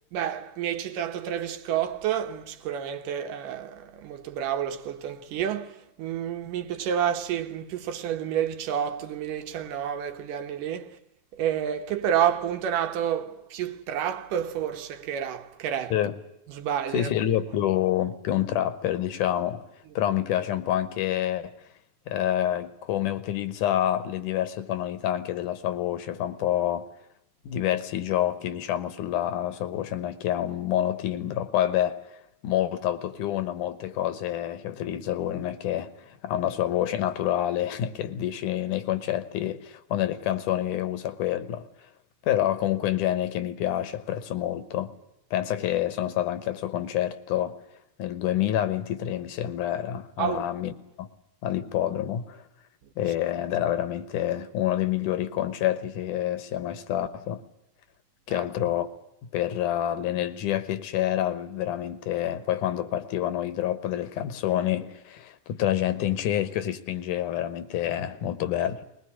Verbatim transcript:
Beh, mi hai citato Travis Scott, sicuramente eh, molto bravo, lo ascolto anch'io. Mm, mi piaceva, sì, più forse nel duemiladiciotto, duemiladiciannove, quegli anni lì, eh, che però appunto è nato più trap forse che rap, che Sì, rap, non sì, sì, sbaglio. lui è più, più un trapper, diciamo, però mi piace un po' anche eh, come utilizza le diverse tonalità anche della sua voce, fa un po' diversi giochi, diciamo, sulla sua voce, non è che ha un monotimbro, poi beh, molta autotune, molte cose che utilizza lui, non è che ha una sua voce naturale che dici nei concerti o nelle canzoni che usa quello. Però comunque è un genere che mi piace, apprezzo molto. Pensa che sono stato anche al suo concerto nel duemilaventitré, mi sembra era, a Au. Milano, all'ippodromo, ed era veramente uno dei migliori concerti che sia mai stato. Che altro per eh, l'energia che c'era, veramente, poi quando partivano i drop delle canzoni, tutta la gente in cerchio si spingeva, veramente molto bello.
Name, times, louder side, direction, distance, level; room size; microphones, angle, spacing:
voice 1, 0.1-11.0 11.3-15.9 16.5-17.1 19.9-20.0 50.2-50.4 58.3-58.5, right 9 dB, 80° right, 2.8 m, -29 dB
voice 2, 16.9-19.6 20.0-21.5 22.1-26.9 27.5-32.2 32.4-41.6 42.2-44.9 45.3-47.6 48.0-51.1 51.4-52.5 53.0-57.4 58.3-58.9 59.2-68.8, left 11 dB, 75° left, 2.6 m, -27 dB
21.0 x 20.0 x 9.8 m
omnidirectional pair, 3.8 m